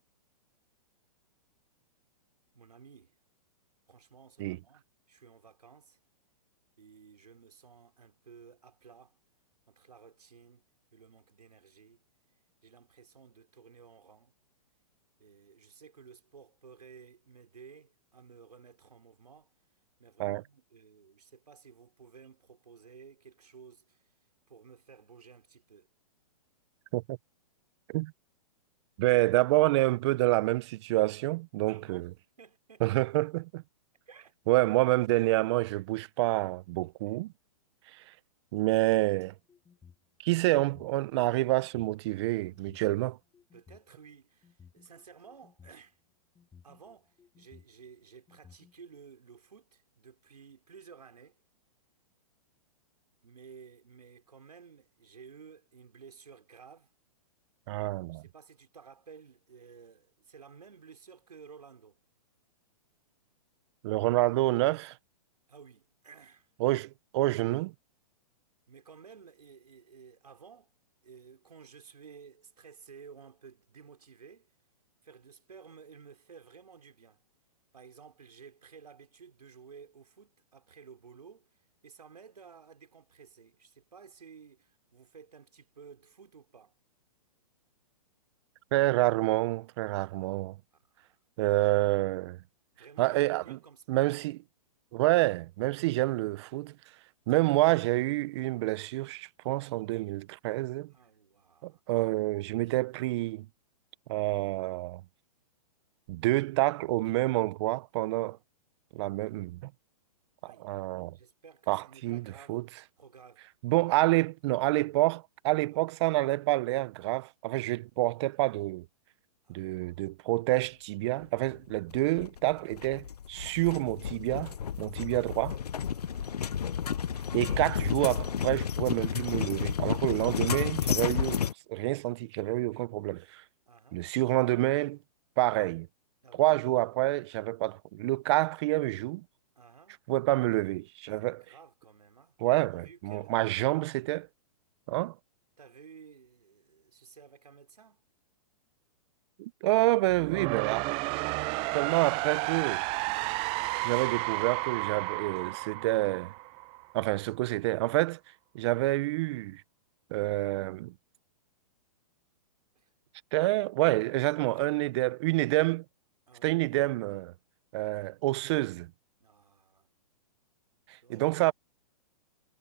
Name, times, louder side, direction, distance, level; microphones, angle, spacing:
voice 1, 2.5-3.2 3.9-4.8 5.1-6.0 6.8-9.2 9.7-10.7 10.9-12.0 12.6-14.3 15.2-19.5 20.0-24.1 24.5-25.9 31.7-32.1 32.4-32.8 34.1-34.3 37.1-37.2 43.5-46.0 46.6-51.4 53.2-56.9 58.1-62.0 65.5-66.5 68.7-70.7 71.0-74.5 75.0-77.2 77.7-86.7 90.7-91.2 91.5-92.0 92.8-94.2 100.9-101.8 108.2-108.4 110.4-112.6 113.0-113.4 115.7-115.8 119.4-120.0 124.9-125.2 125.9-126.4 133.7-134.1 136.2-136.6 139.5-140.0 141.2-142.4 142.7-144.0 145.6-148.0 162.7-162.9 164.4-164.8 166.3-166.6 169.2-169.9 171.0-171.5, right 6 dB, 90° right, 4.9 m, -54 dB
voice 2, 29.0-32.1 32.8-33.6 34.5-37.3 38.5-39.3 40.2-43.2 57.7-58.2 63.8-65.0 66.6-67.7 88.7-90.6 91.4-92.4 93.0-93.6 93.9-94.4 94.9-96.7 97.3-100.9 101.6-103.5 104.1-105.0 106.1-108.4 108.9-109.7 110.4-111.2 111.7-112.6 113.6-118.9 119.5-125.6 127.3-133.4 133.9-135.0 135.4-135.9 136.4-139.2 140.1-141.4 142.4-144.2 144.9-145.2 149.4-150.9 151.7-152.8 153.8-156.3 156.9-158.2 158.5-159.6 160.1-160.9 163.3-165.8 166.4-167.3 167.7-168.9 170.9-171.5, right 19 dB, 45° right, 0.9 m, -28 dB
sound 1, 38.9-40.1 40.6-41.9 42.5-43.8 44.4-45.8 46.4-47.7 48.3-48.9, left 6 dB, 15° left, 7.6 m, -58 dB
sound 2, 121.9-131.5, left 8 dB, 85° left, 0.8 m, -32 dB
sound 3, 150.1-157.0, right 25 dB, 30° right, 0.5 m, -32 dB
hypercardioid pair, 130°, 20 cm